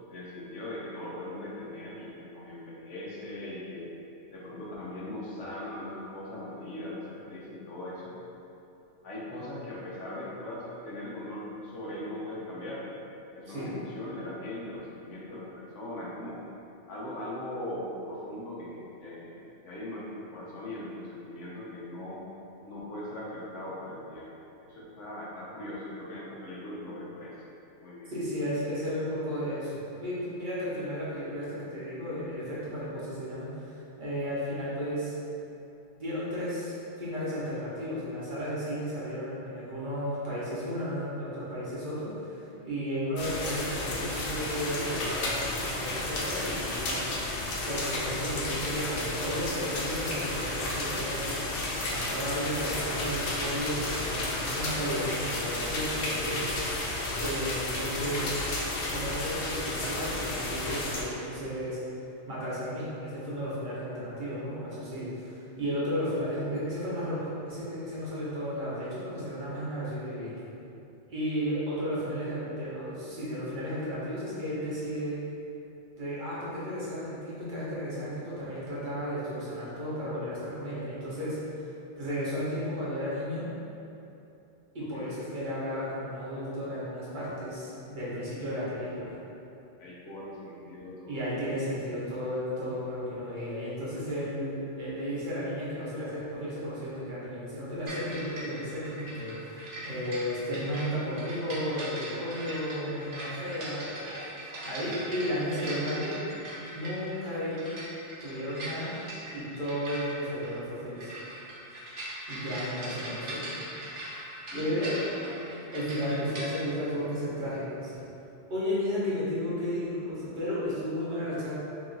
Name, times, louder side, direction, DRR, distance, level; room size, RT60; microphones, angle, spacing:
voice 1, 0.1-3.9 4.3-8.1 9.0-12.8 13.3-16.4 16.9-19.4 19.6-22.2 22.6-24.3 24.6-27.4 27.8-28.1 59.7-60.0 84.9-85.2 89.8-91.6 104.4-105.0 105.6-106.4 112.4-113.1 114.5-115.7, left 1 dB, 80° left, -6 dB, 1.1 m, -40 dB
voice 2, 13.5-13.8 28.1-35.2 36.0-51.6 51.9-56.5 56.7-58.5 58.9-61.8 62.2-70.4 71.1-75.2 76.0-81.4 82.0-83.5 84.7-89.2 91.1-104.3 104.6-106.2 106.7-107.8 108.2-109.0 109.3-111.1 112.3-113.5 114.5-114.9 115.7-117.9 118.5-121.5, equal, 45° right, -10 dB, 1.0 m, -34 dB
sound 1, 43.2-61.0, left 2 dB, 60° left, 0.7 m, -32 dB
sound 2, 97.9-116.6, right 1 dB, 75° right, 1.2 m, -41 dB
3.0 x 2.9 x 3.9 m, 2.8 s
omnidirectional pair, 1.2 m